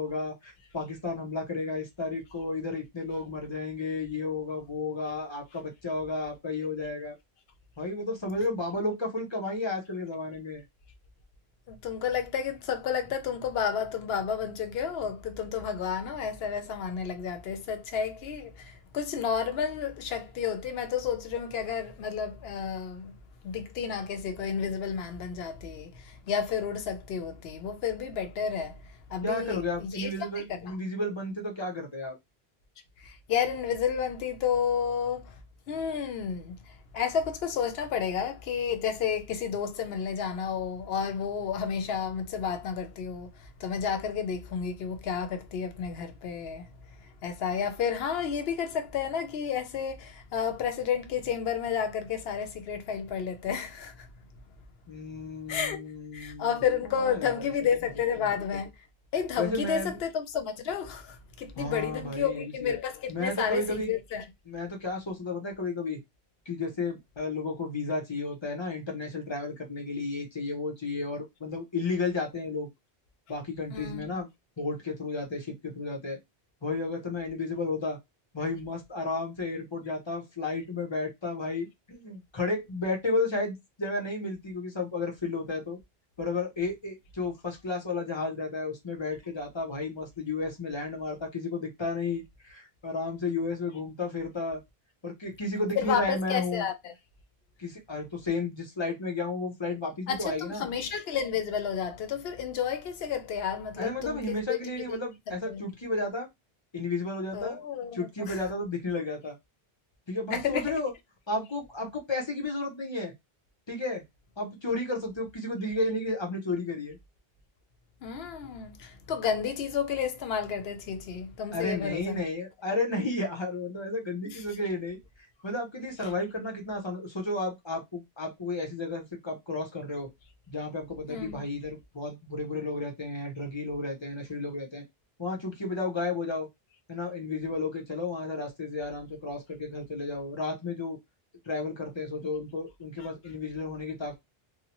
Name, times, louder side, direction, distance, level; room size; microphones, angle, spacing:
voice 1, 0.0-7.2 7.8-10.6 29.2-32.2 54.9-56.6 56.9-57.5 58.2-58.3 59.4-60.0 61.6-62.7 63.1-63.9 64.5-66.0 66.5-72.7 73.3-74.3 74.6-76.2 76.6-78.0 78.3-85.8 86.2-94.6 95.0-96.6 97.6-100.7 103.8-106.3 106.7-107.6 107.9-109.3 110.1-110.9 111.3-113.1 113.7-114.0 114.4-117.0 121.5-130.1 130.5-134.8 135.2-136.5 136.9-141.0 141.4-144.2, left 3 dB, 30° left, 0.6 m, -32 dB
voice 2, 11.7-23.2 23.4-28.8 29.1-30.1 30.5-30.6 33.0-35.3 35.7-46.7 47.2-54.1 55.5-55.8 56.1-58.7 59.1-64.3 73.7-74.1 95.8-96.9 100.1-104.6 105.3-105.6 107.3-108.4 110.3-110.8 118.0-122.2 124.2-124.4 131.1-131.4, left 7 dB, 80° left, 0.8 m, -31 dB
2.7 x 2.0 x 2.9 m
omnidirectional pair, 1.0 m